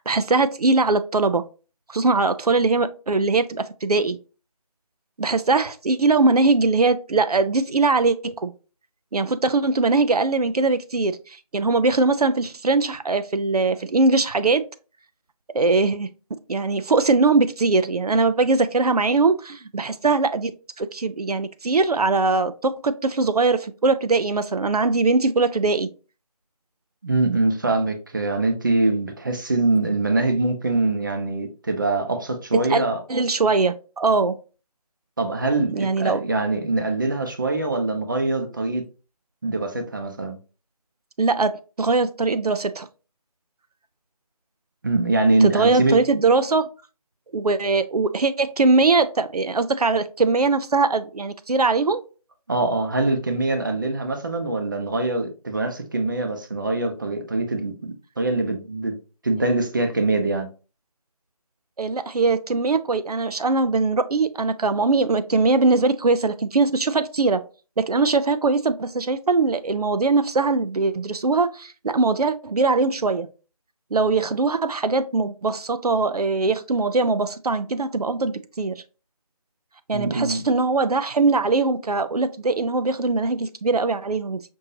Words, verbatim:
باحسّها تقيلة على الطلبة، خصوصًا على الأطفال اللي هي اللي هي بتبقى في ابتدائي، باحسّها تقيلة ومناهج اللي هي لأ دي تقيلة عليكم، يعني المفروض تاخدوا أنتم مناهج أقل من كده بكتير، يعني هُم بياخدوا مثلًا في الFrench ح في ال في الEnglish حاجات آآ يعني فوق سنّهم بكتير، يعني أنا لمّا باجي أذاكرها معاهم باحسّها لأ دي ت ك يعني كتير على طاقة طفل صغير في أولى ابتدائي مثلًا، أنا عندي بنتي في أولى ابتدائي. إمم، إمم، فاهمِك، يعني أنتِ بتحسّي إن المناهج ممكن يعني تبقى أبسط شوية. تتقلّل شوية، آه، طَب هل يعني تبقى لو يعني نقلّلها شوية والّا نغيّر طريقة دراستها مثلًا؟ لأ تغيّر طريقة دراستها، إمم، يعني تتغيّر نسيب ال طريقة الدراسة و وهي الكمية ت يعني قصدك على الكمية نفْسها قد يعني كتير عليهم؟ آه، آه، هل الكمية نقلّلها مثلًا والّا نغيّر تبقى نفس الكمية بس نغيّر طريق طريقة ال الطريقة اللي بت بتتدرّس بيها الكمية دي يعني؟ آآ لأ هي الكمية كوي أنا مش أنا من رأيي أنا كمامي م الكمية بالنسبة لي كويسة، لكن في ناس بتشوفها كتيرة، لكن أنا شايفاها كويسة بس شايفة ال المواضيع نفْسها اللي بيدرسوها لأ مواضيع كبيرة عليهم شوية، لو ياخدوها بحاجات مُبسّطة آآ ياخدوا مواضيع مُبسّطة عن كده هتبقى أفضل بكتير، يعني إمم، باحس إمم. إن هو ده حِمل عليهم كأولى ابتدائي إن هو بياخدوا المناهج الكبيرة أوي عليهم دي.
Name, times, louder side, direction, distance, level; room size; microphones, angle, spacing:
voice 1, 0.1-1.4 1.9-4.2 5.2-8.5 9.1-14.6 15.5-16.1 16.5-20.5 20.8-25.9 32.5-32.8 33.1-34.4 35.7-36.2 41.2-42.9 45.4-46.7 47.3-52.0 61.8-67.4 67.8-73.3 73.9-78.8 79.9-84.4, right 3 dB, 80° right, 0.5 m, -21 dB
voice 2, 27.0-33.0 35.2-38.8 39.4-40.4 44.8-46.0 52.5-58.9 59.2-60.5 79.9-80.4, right 2 dB, 30° right, 0.6 m, -23 dB
5.4 x 2.7 x 2.8 m
figure-of-eight pair, 160°, 20 cm